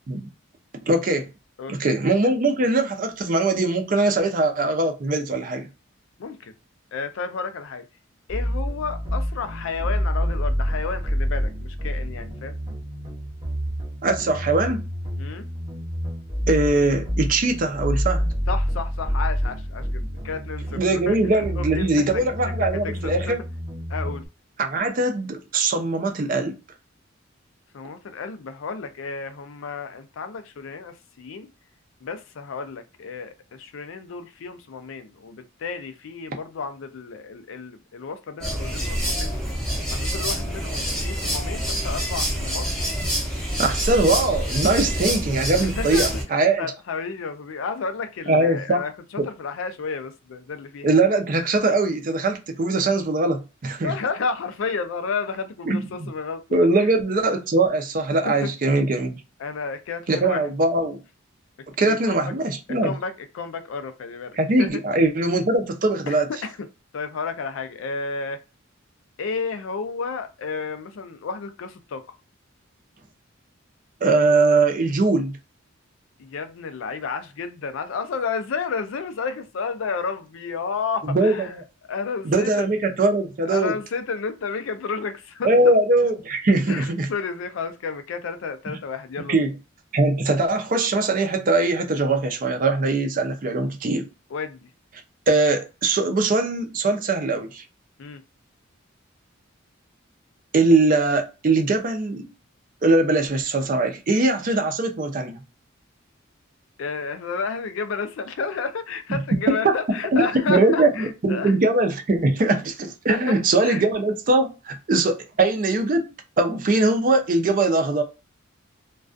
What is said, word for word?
اوكي اوكي ممكن نبحث اكتر في المعلومه دي، ممكن انا ساعتها غلط مش ولا حاجه. ممكن. آه طيب هقولك على حاجه، ايه هو اسرع حيوان على وجه الارض؟ حيوان خلي بالك مش كائن يعني، فاهم؟ اسرع حيوان؟ امم إيه التشيتا او الفهد. صح صح صح عاش عاش عاش جدا كده اتنين صفر. ده جميل ده لذيذ. طب اقول لك حاجه على في الاخر. اقول عدد صمامات القلب. صمامات القلب هقول لك ايه هما، انت عندك شريانين اساسيين، بس هقول لك إيه الشريانين دول فيهم صمامين، وبالتالي في برضو عند ال ال ال الوصله بين الصمامين عند كل واحد منهم في صمامين، فانت اربع صمامات. احسن. واو نايس ثينكينج، عجبني الطريقه. عايش حبيبي يا صديقي. عايز اقول لك انا كنت شاطر في الاحياء شويه، بس ده, ده اللي فيه. لا لا انت شاطر قوي، انت دخلت كمبيوتر ساينس بالغلط. حرفيا انا دخلت كمبيوتر ساينس بالغلط والله بجد. لا الصح لا عايش. جميل جميل. انا كده كده اتنين واحد ماشي. الكومباك الكومباك قرب خلي بالك، هتيجي المنتدى بتطبخ دلوقتي. طيب هقول لك على حاجه، اه ايه هو اه مثلا وحده قياس الطاقه؟ آه الجول. يا ابن اللعيبه عاش جدا عاش. اصلا ازاي انا ازاي بسالك السؤال ده يا ربي؟ اه انا نسيت ده ميكاترونكس. انا نسيت ان انت ميكاترونكس. ايوه سوري زي خلاص كمل كده تلاتة تلاتة واحد. يلا انت تعال نخش مثلا اي حته اي حته جغرافيا شويه. طبعا احنا ايه سالنا في العلوم كتير. ودي آه سؤال سؤال سهل قوي. امم الجبل ولا بلاش مش سؤال صعب عليك. ايه هي عاصمه عاصمه موريتانيا؟ هات الجبل اسهل. هات الجبل. الجبل سؤال الجبل يا اسطى، اين يوجد او فين هو الجبل الاخضر؟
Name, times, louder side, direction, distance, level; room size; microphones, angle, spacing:
voice 1, 0.9-1.3 1.7-5.7 14.0-14.8 16.5-18.2 20.7-23.4 24.6-26.5 43.6-46.6 48.3-48.8 50.8-53.9 55.7-55.8 56.5-59.2 60.1-61.0 61.8-62.9 64.4-66.3 74.0-75.3 81.0-81.5 82.3-83.7 85.4-87.1 88.7-88.8 89.3-89.5 89.9-94.1 95.3-97.6 100.5-102.3 102.8-105.4 109.5-109.7 110.1-116.1 116.4-118.0, right 2 dB, 40° right, 0.4 m, -21 dB
voice 2, 1.6-2.4 6.2-6.5 6.9-7.8 8.3-12.6 15.2-15.4 18.5-22.2 22.6-23.3 23.9-24.3 27.7-31.5 32.0-39.4 39.9-42.7 45.6-51.0 53.8-56.9 58.2-58.5 59.4-60.4 61.8-62.3 62.7-64.8 66.3-66.7 66.9-68.4 69.2-72.0 76.2-81.5 81.9-82.7 83.4-85.8 86.7-89.4 94.3-94.7 98.0-98.2 106.8-111.5 113.1-113.4 113.6-113.9, left 5 dB, 75° left, 0.4 m, -31 dB
sound 1, 8.3-24.3, equal, 25° right, 0.8 m, -28 dB
sound 2, 38.4-46.2, equal, 5° left, 0.6 m, -26 dB
2.3 x 2.2 x 2.4 m
head